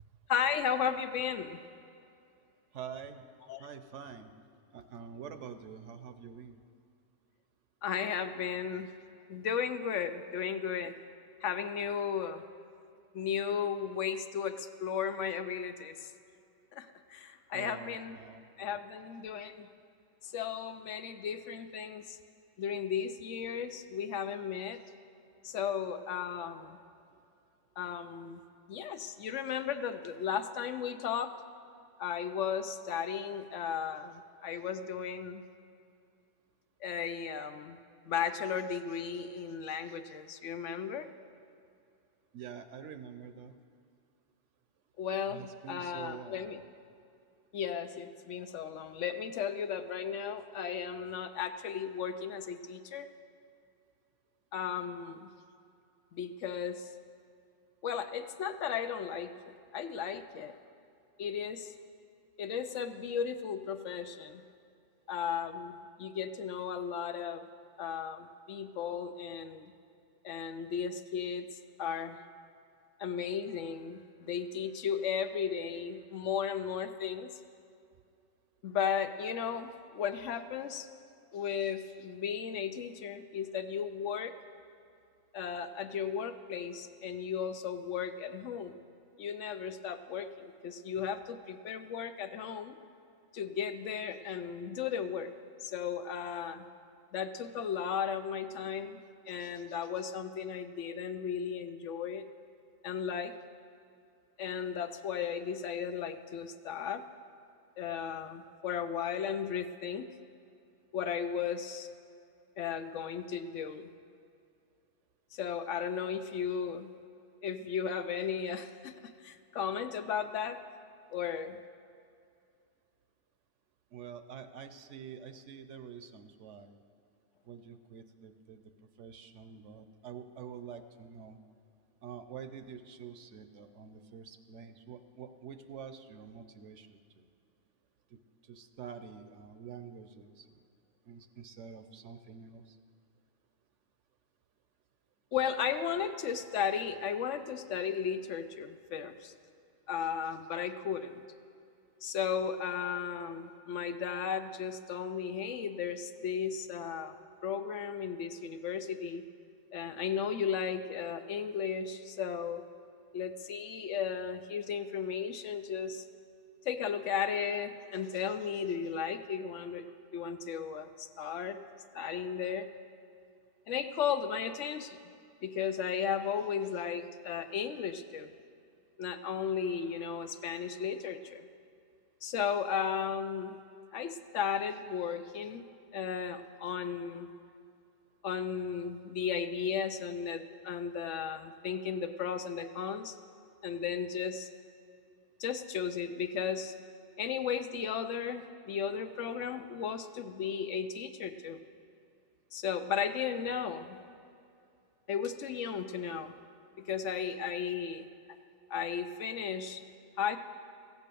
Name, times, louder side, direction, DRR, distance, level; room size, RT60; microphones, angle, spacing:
voice 1, 0.3-1.6 3.5-3.7 7.8-8.9 9.3-10.9 11.4-12.4 13.1-16.1 16.7-18.2 18.6-19.7 20.2-22.2 22.6-24.8 25.4-26.8 27.8-28.4 28.7-31.3 32.0-35.5 36.8-37.8 38.1-41.1 45.0-46.6 47.5-53.1 54.5-55.3 56.1-56.9 57.8-60.6 61.2-61.7 62.4-64.4 65.1-67.5 67.8-69.7 70.2-72.2 73.0-77.3 78.6-80.9 81.3-84.3 85.3-88.7 89.2-92.8 93.3-95.3 95.6-96.6 97.1-99.0 99.3-102.3 102.8-103.3 104.4-107.0 107.8-110.1 110.9-111.9 112.6-113.9 115.3-116.9 117.4-118.9 119.2-120.6 121.1-121.6 145.3-149.3 149.9-151.2 152.0-157.2 157.4-159.2 159.7-162.6 163.1-166.1 166.7-169.8 170.1-171.6 171.9-172.7 173.7-175.0 175.4-178.3 179.0-181.4 182.2-183.6 183.9-185.7 185.9-187.3 188.2-193.2 193.6-194.5 195.4-196.7 197.2-201.6 202.5-204.0 205.1-206.3 206.8-208.1 208.7-209.8 210.2-210.4, left 7 dB, 80° left, 10 dB, 1.0 m, -35 dB
voice 2, 2.7-3.2 3.6-4.3 4.7-6.6 17.5-18.4 42.3-43.5 45.3-46.5 123.9-126.8 127.4-128.6 129.0-131.4 132.0-137.2 138.1-138.2 138.5-140.5 141.1-142.8, right 7 dB, 75° right, 10 dB, 1.1 m, -47 dB
15.0 x 8.3 x 6.8 m, 2.4 s
omnidirectional pair, 1.2 m